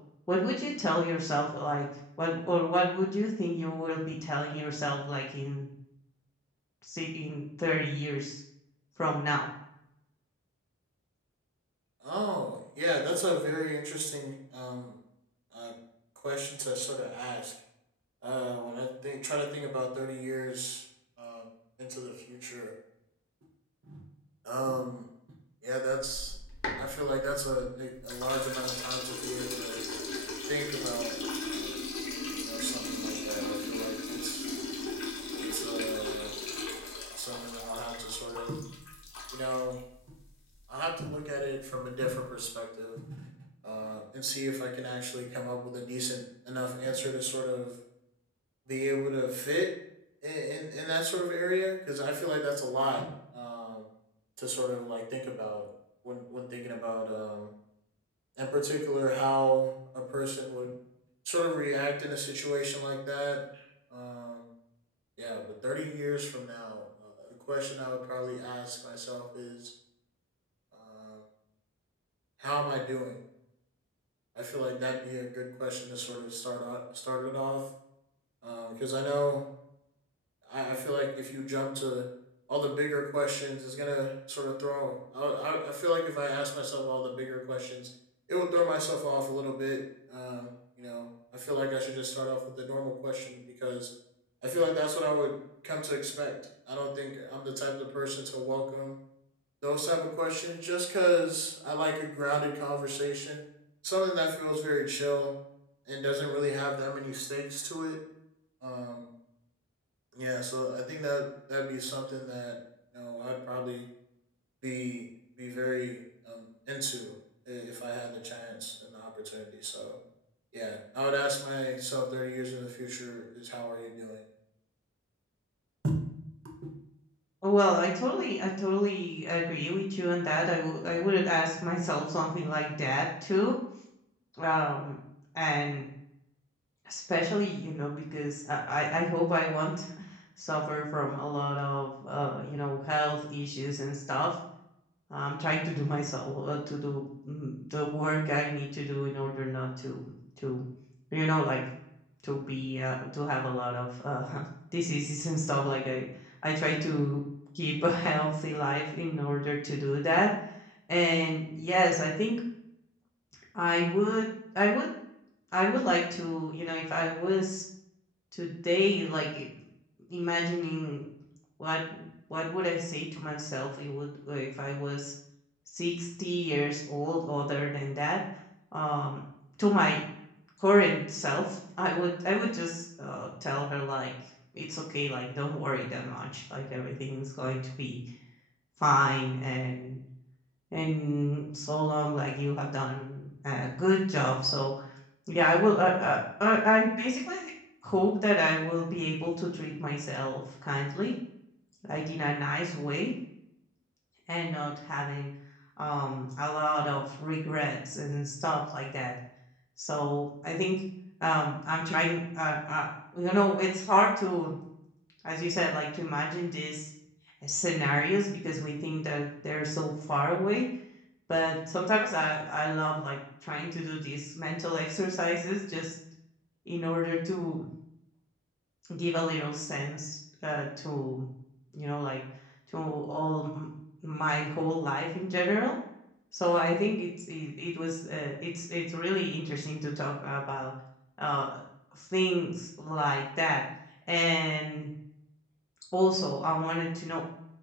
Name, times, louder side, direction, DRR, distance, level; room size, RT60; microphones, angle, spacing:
voice 1, 0.3-1.9 2.2-5.7 6.8-8.4 9.0-9.5 127.4-133.6 134.4-134.9 135.3-135.9 136.9-144.4 145.1-150.0 150.4-150.6 151.1-151.6 152.2-154.4 154.7-157.2 157.5-160.3 160.9-162.4 163.5-164.3 164.5-164.9 165.5-167.6 168.3-169.5 170.1-171.0 171.6-175.1 175.7-178.2 178.7-179.2 179.6-180.0 180.6-184.1 184.5-188.0 188.8-190.0 190.7-195.0 195.3-197.5 197.8-201.1 201.9-203.1 204.3-205.3 205.8-209.1 209.8-210.8 211.2-214.6 215.2-216.9 217.4-220.7 221.3-226.0 226.7-227.7 228.9-231.3 231.7-232.2 232.7-233.7 234.0-235.8 236.3-240.7 241.2-241.6 241.9-243.6 244.1-244.9 245.9-247.2, equal, 15° left, -2 dB, 0.4 m, -30 dB
voice 2, 12.0-15.0 15.5-15.7 16.2-17.5 18.2-20.8 21.2-21.5 21.8-22.7 23.9-24.0 24.4-25.0 25.6-26.3 26.8-29.8 30.5-31.1 31.4-31.8 32.5-34.5 35.4-36.3 37.2-38.6 39.3-39.8 40.7-43.3 43.6-47.7 48.7-49.7 50.2-53.1 53.3-53.9 54.4-55.7 56.0-57.5 58.4-60.7 61.3-63.6 63.9-64.5 65.2-69.7 70.7-71.2 72.4-73.2 74.3-77.6 78.4-79.4 80.5-82.0 82.5-87.9 88.3-89.8 90.1-90.5 90.8-93.9 94.4-95.3 95.6-96.4 96.7-98.9 99.6-103.4 103.8-105.3 105.9-108.0 108.6-109.1 110.1-112.6 112.9-113.9 114.6-115.1 115.4-117.1 117.5-120.0 120.5-124.2 125.8-126.0 126.6-126.7, equal, 80° right, 1 dB, 0.6 m, -33 dB
sound 1, 26.1-27.6 28.1-39.8, left 2 dB, 90° left, 0.7 m, -37 dB
2.5 x 2.2 x 3.7 m, 0.74 s
head